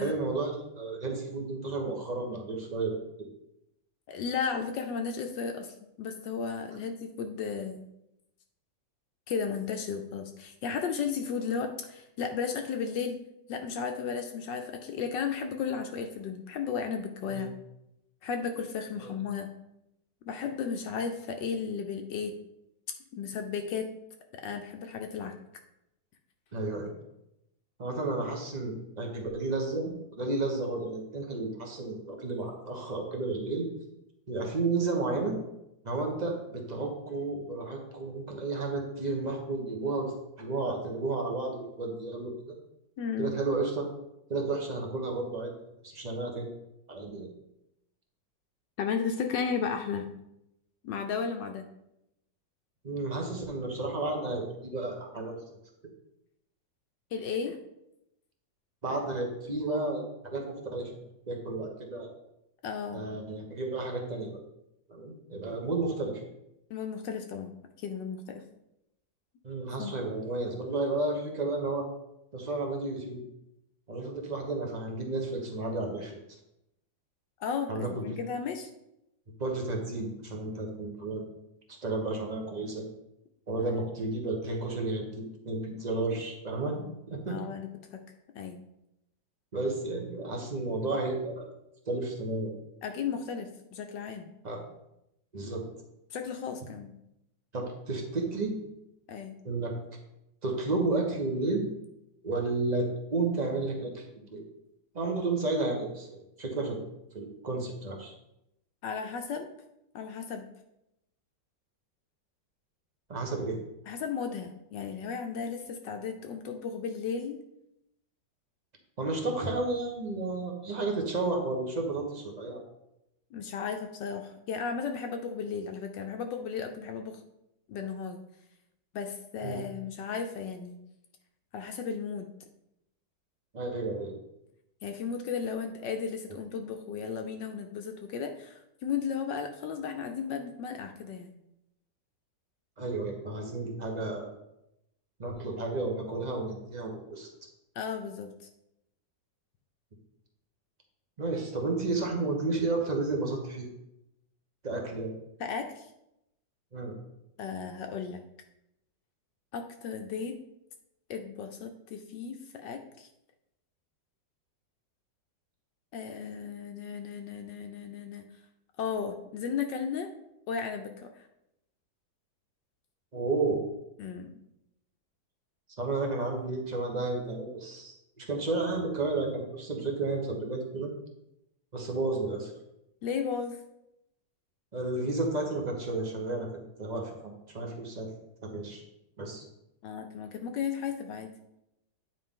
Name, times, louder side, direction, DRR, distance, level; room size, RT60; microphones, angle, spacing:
voice 1, 0.0-3.0 17.3-17.5 19.0-19.1 26.5-26.9 27.8-33.7 34.3-35.3 35.8-42.5 43.2-43.9 44.3-45.5 45.8-46.5 46.9-47.3 52.8-55.4 58.8-60.9 61.3-62.1 62.9-64.4 64.9-66.2 69.4-71.9 72.3-73.2 73.9-76.2 77.7-78.2 79.4-81.3 81.8-82.8 83.5-86.8 87.1-87.4 89.5-91.5 91.9-92.5 94.4-94.7 95.3-95.6 97.5-98.5 99.4-99.7 100.4-101.7 102.2-104.4 104.9-106.8 107.1-108.1 113.1-113.6 119.0-122.6 129.4-129.6 133.5-134.1 142.8-144.3 145.2-147.3 151.2-153.7 154.6-155.1 156.7-157.0 173.1-173.6 175.8-180.9 181.7-182.5 184.7-186.5 186.8-188.1 188.4-188.8 189.2-189.4, right 3 dB, 30° right, 1 dB, 1.0 m, -32 dB
voice 2, 4.1-7.8 9.3-13.2 13.5-17.5 18.2-19.5 20.3-22.3 23.1-23.9 24.3-25.3 43.0-43.3 48.8-50.1 50.8-51.7 57.1-57.6 62.6-63.0 66.7-67.5 67.8-68.4 69.8-70.0 77.4-78.7 86.7-87.0 87.3-88.0 88.3-88.6 92.8-94.3 96.1-96.9 99.1-99.3 108.8-109.5 109.9-110.4 113.9-117.4 123.3-127.2 127.7-128.2 128.9-130.8 131.5-132.3 134.8-141.3 147.8-148.3 155.4-155.9 157.4-158.2 159.5-160.4 161.1-163.1 165.9-168.3 168.8-170.1 170.5-171.1 174.0-174.3 183.0-183.6 189.8-191.3, left 6 dB, 75° left, 5 dB, 1.2 m, -34 dB
9.2 x 4.6 x 3.7 m, 0.84 s
omnidirectional pair, 2.1 m